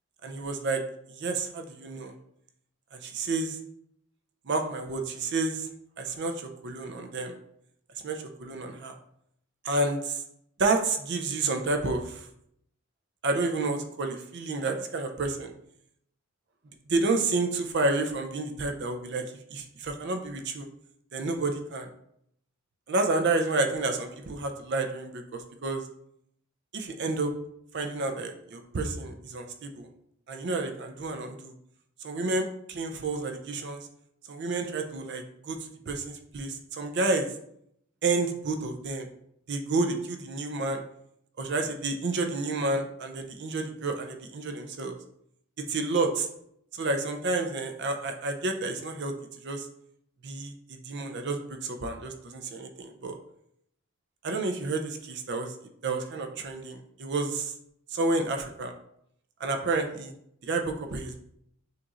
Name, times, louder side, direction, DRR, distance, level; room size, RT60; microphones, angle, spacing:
voice 1, 0.2-0.8 1.2-2.1 2.9-3.6 4.5-5.7 6.0-7.4 8.0-8.9 9.6-10.2 10.6-12.2 13.2-15.5 16.9-19.2 19.5-20.7 21.1-21.9 22.9-25.8 26.7-27.3 27.7-29.9 30.3-31.5 32.0-33.9 34.3-35.6 35.9-37.3 38.0-39.1 39.5-40.8 41.4-44.9 45.7-46.3 46.7-49.1 49.4-49.7 50.2-50.5 50.8-53.2 54.2-55.5 55.8-57.5 57.9-58.7 59.4-60.1 60.4-61.2, right 3 dB, 55° right, 5 dB, 0.5 m, -30 dB
6.4 x 3.0 x 2.5 m, 0.73 s
head